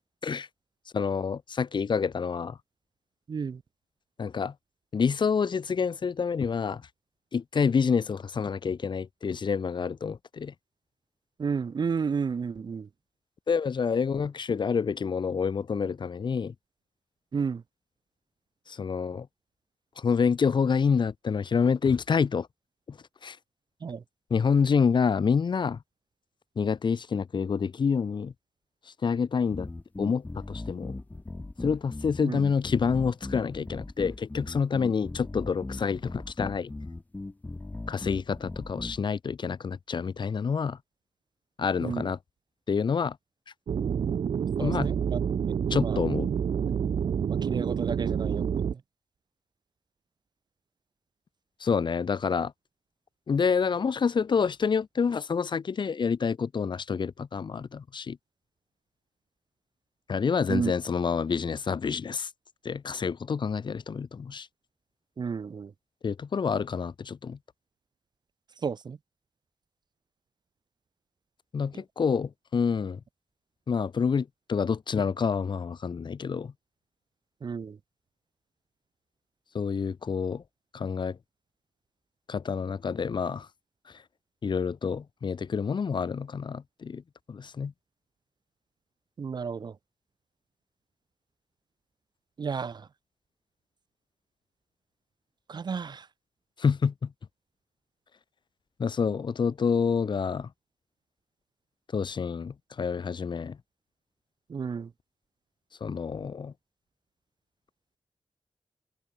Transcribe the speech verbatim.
その、さっき言いかけたのは、うん。なんか、理想を実現するためには、一回ビジネスを挟まなきゃいけないっていうジレンマがあると思ってて。うん、うん、うん、うん。例えばじゃあ、英語学習であるべきものを追い求めるために、うん。その、この勉強法がいいんだってのを広めていきたいと。はい、日本人がみんな苦手意識なく英語できるようにしてあげたいんだって思ったとしても、それを達成するための基盤を作らなきゃいけなくて、うん、結局そのためにちょっと泥臭いとか汚い稼ぎ方とかをしないといけなくなっちゃうみたいなのはあるのかなっていうのは、うん、まあ、ね、まあ、ちょっと思う。まあ、綺麗事だけじゃないよってね。そうね、だから、で、だからもしかすると人によってはその先でやりたいことを成し遂げるパターンもあるだろうし、あるいは全然そのままビジネスはビジネスって稼ぐことを考えてやる人もいると思うし、うんうん、っていうところはあるかなってちょっと思った。そうですね。だ結構、うん、まあプログリッドがどっちなのかはまあわかんないけど、うん、そういうこう考え方の中でまあいろいろと見えてくるものもあるのかなっていうところですね。なるほど。いやー、かだ。だそう、弟が東進通い始め、うん、その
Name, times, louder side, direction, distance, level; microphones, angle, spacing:
voice 1, 0.9-2.6 4.2-4.5 4.9-6.8 7.3-10.5 13.5-16.5 18.7-19.3 20.0-22.5 22.9-23.0 23.2-23.4 24.3-25.8 26.5-28.3 29.0-29.7 30.0-31.0 31.6-36.7 37.9-40.8 41.6-42.2 42.7-43.2 44.6-44.9 45.7-46.3 51.6-52.5 53.3-58.2 60.1-62.3 62.6-64.5 66.0-67.4 71.5-73.0 73.7-76.5 79.5-80.4 80.7-81.2 82.3-83.5 84.4-87.0 87.3-87.7 96.6-97.1 98.8-100.5 101.9-103.6 105.8-106.5, left 6 dB, 60° left, 1.6 m, -28 dB
voice 2, 3.3-3.6 11.4-12.9 17.3-17.6 23.8-24.0 32.2-32.4 41.8-42.1 44.6-45.2 45.8-46.3 47.3-48.8 60.5-60.7 65.2-65.7 68.6-69.0 71.7-71.8 77.4-77.8 89.2-89.8 92.4-92.9 95.5-96.1 104.5-104.9, right 5 dB, 50° right, 0.8 m, -32 dB
sound 1, 29.5-39.0, left 2 dB, 20° left, 0.8 m, -38 dB
sound 2, 43.7-48.7, right 7 dB, 85° right, 1.4 m, -28 dB
wide cardioid pair, 130°, 9 cm